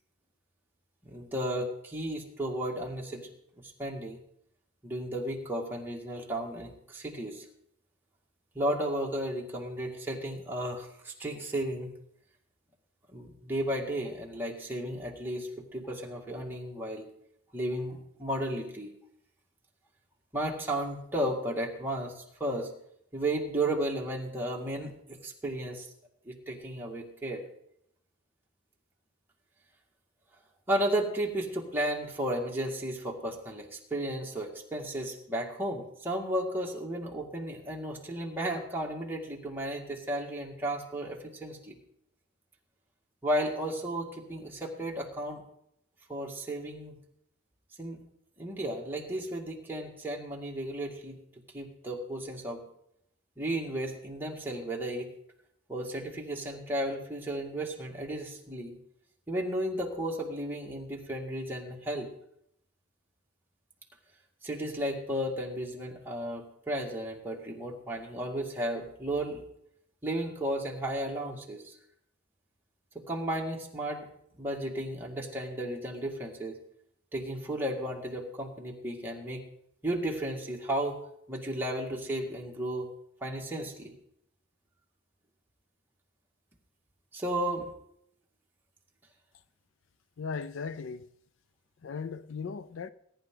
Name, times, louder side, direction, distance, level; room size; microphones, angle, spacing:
voice 1, 1.0-3.3 3.6-4.2 4.8-7.5 8.6-11.9 13.1-17.1 17.5-18.9 20.3-22.7 23.1-25.9 26.3-27.5 30.7-41.8 43.2-45.4 46.1-47.0 47.8-48.0 48.4-51.2 51.5-52.6 53.4-55.1 55.7-58.8 59.3-62.1 64.4-69.4 70.0-71.7 72.9-74.1 74.4-76.6 77.1-79.4 79.8-81.0 81.3-82.9 83.2-83.9 87.1-87.7, right 1 dB, 10° right, 2.0 m, -34 dB
voice 2, 90.2-91.1 91.8-92.9, left 5 dB, 70° left, 0.5 m, -37 dB
20.0 x 10.5 x 3.9 m
head